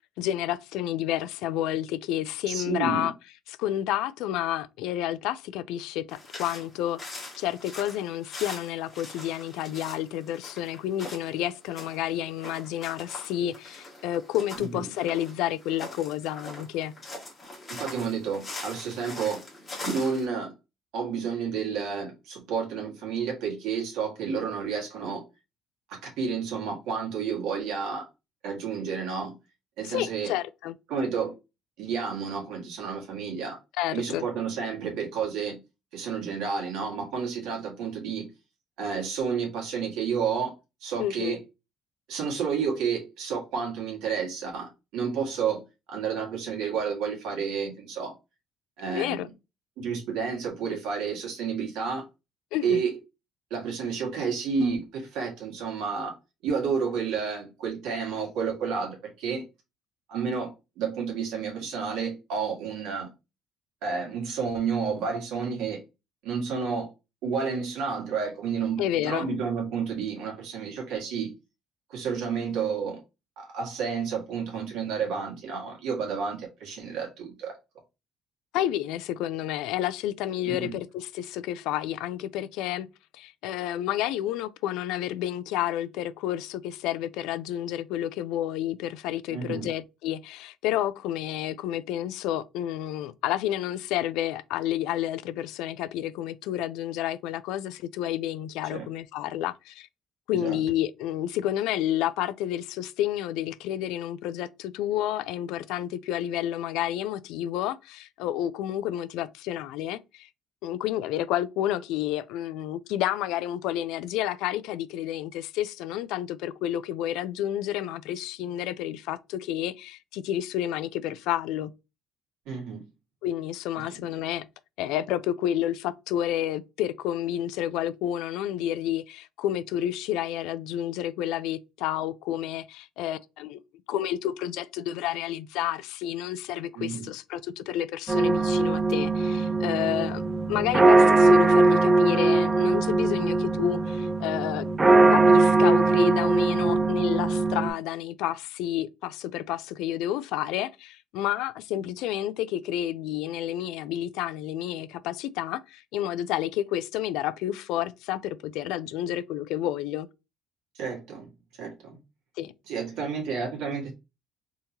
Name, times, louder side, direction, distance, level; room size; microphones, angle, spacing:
voice 1, 0.2-3.1 3.5-16.9 29.8-30.7 33.8-34.2 41.0-41.4 48.9-49.3 52.5-52.8 68.8-69.3 78.5-82.9 83.1-99.9 100.3-110.3 110.6-121.7 123.2-124.5 124.8-133.6 133.9-140.2 140.5-144.6 145.1-160.1 162.4-162.5, left 12 dB, 90° left, 0.3 m, -30 dB
voice 2, 2.5-3.1 14.6-14.9 17.7-19.4 19.8-20.5 20.9-25.2 25.9-28.1 28.4-29.3 29.8-30.3 30.9-31.3 31.8-33.6 33.9-35.6 35.9-38.3 38.8-40.5 40.8-41.4 42.1-48.1 48.8-49.3 49.8-52.1 52.6-53.0 53.5-56.1 56.4-59.4 60.1-63.1 63.8-65.8 66.2-66.9 67.2-71.3 71.9-73.0 73.4-77.5 80.4-80.8 89.3-89.7 98.7-98.9 100.3-100.6 122.4-122.9 123.9-124.0 136.7-137.1 146.6-146.9 160.7-161.3 161.6-162.0 162.7-163.9, right 6 dB, 80° right, 1.7 m, -30 dB
sound 1, 6.1-20.3, left 1 dB, 15° left, 1.3 m, -42 dB
sound 2, 138.1-147.7, right 2 dB, 15° right, 0.3 m, -21 dB
3.6 x 2.9 x 2.8 m
cardioid pair, 175°, 0 cm